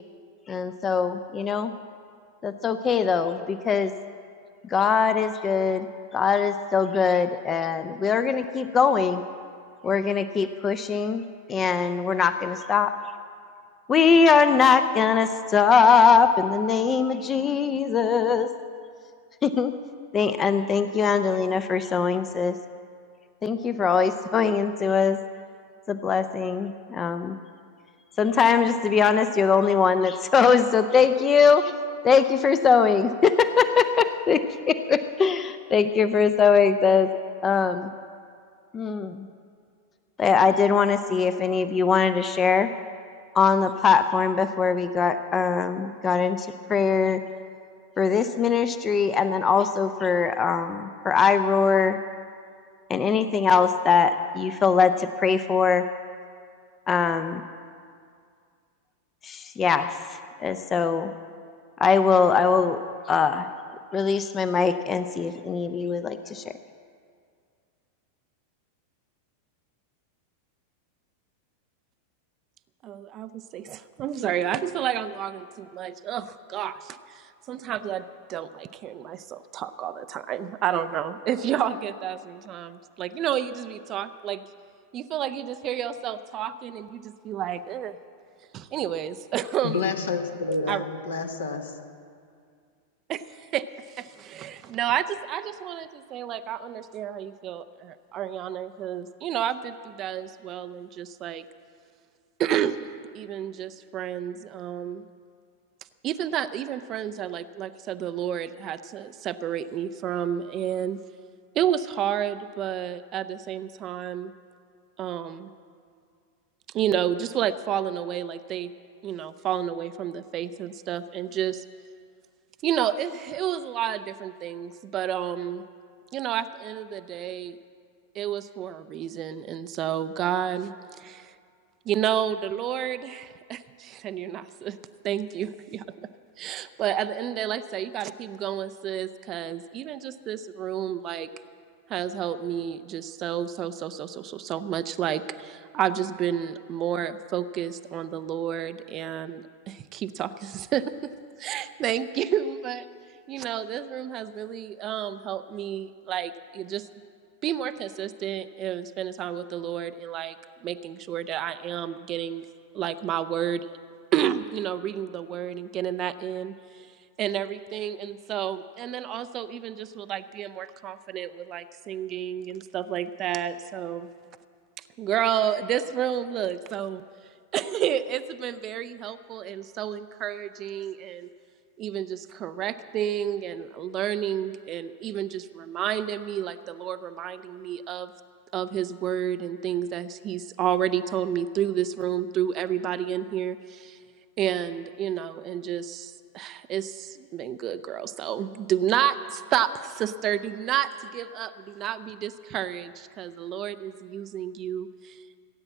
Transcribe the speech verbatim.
And so, you know, that's okay though, because God is good. God is still good. And we're going to keep going. We're going to keep pushing, and we're not going to stop. We are not going to stop in the name of Jesus. And thank you, Angelina, for sewing, sis. Thank you for always sewing into us. It's a blessing. Um, sometimes, just to be honest, you're the only one that sews. So thank you. Thank you for sewing. Thank you. Thank you for sewing, sis. Um, hmm. I did want to see if any of you wanted to share on the platform before we got um, got into prayer for this ministry, and then also for um, for I Roar and anything else that you feel led to pray for. Um, yes, so I will I will uh, release my mic and see if any of you would like to share. Oh, I would say so. I'm sorry. I just feel like I'm talking too much. Oh gosh. Sometimes I don't like hearing myself talk all the time. I don't know if y'all get that sometimes. Like, you know, you just be talking, like, you feel like you just hear yourself talking and you just be like, ugh. Anyways. Bless us, I, bless us. No, I just I just wanted to say, like, I understand how you feel, Ariana, because, you know, I've been through that as well, and just, like, even just friends, um, even that, even friends that, like, like I said, the Lord had to separate me from, and it was hard, but at the same time, um, you know, just like falling away, like they, you know, falling away from the faith and stuff, and just, you know, it it was a lot of different things, but um, you know, at the end of the day, it was for a reason, and so God. You know, the Lord, she said you're not, sis. Thank you. But at the end of the day, like I said, you got to keep going, sis, because even just this room, like, has helped me just so, so, so, so, so, so, so much. Like, I've just been more focused on the Lord, and keep talking, sis. Thank you. But, you know, this room has really um, helped me, like, it just be more consistent in spending time with the Lord, and like making sure that I am getting like my word, you know, reading the word and getting that in and everything. And so, and then also even just with like being more confident with like singing and stuff like that. So girl, this room, look, so it's been very helpful and so encouraging, and even just correcting and learning, and even just reminding me, like the Lord reminding me of of his word and things that he's already told me through this room, through everybody in here. And, you know, and just, it's been good, girl. So do not stop, sister. Do not give up. Do not be discouraged, because the Lord is using you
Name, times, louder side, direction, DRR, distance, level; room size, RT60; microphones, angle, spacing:
voice 1, 0.5-1.7 2.4-3.9 4.6-5.9 6.1-9.2 9.8-11.2 11.5-12.9 13.9-18.5 19.4-19.7 20.1-22.6 23.4-25.2 25.9-27.4 28.2-31.7 32.0-37.1 37.4-37.9 38.7-39.3 40.2-42.7 43.3-47.2 48.0-52.0 52.9-55.8 56.9-57.4 59.2-60.0 60.4-61.1 61.8-62.8 63.1-63.5 63.9-66.4, left 6 dB, 25° left, 10 dB, 0.6 m, -21 dB
voice 2, 72.8-84.4 84.9-88.0 88.5-89.8 90.7-90.8 93.1-93.2 93.5-93.6 93.9-101.4 102.4-102.9 103.1-105.0 106.0-111.0 111.5-114.3 115.0-115.5 116.7-118.7 119.0-121.6 122.6-125.6 126.1-127.6 128.1-131.3 131.9-134.8 135.0-136.1 136.4-141.3 141.9-152.9 153.3-156.9 157.4-160.4 160.6-162.5 162.7-163.8 164.1-166.9 167.2-174.1 174.8-177.0 177.5-181.3 181.8-188.1 188.5-194.0 194.4-205.4, right 10 dB, 35° right, 11 dB, 0.5 m, -30 dB
voice 3, 89.6-91.7, left 4 dB, 70° left, 4 dB, 1.3 m, -29 dB
17.0 x 8.8 x 7.3 m, 2.2 s
figure-of-eight pair, 90°, 0 cm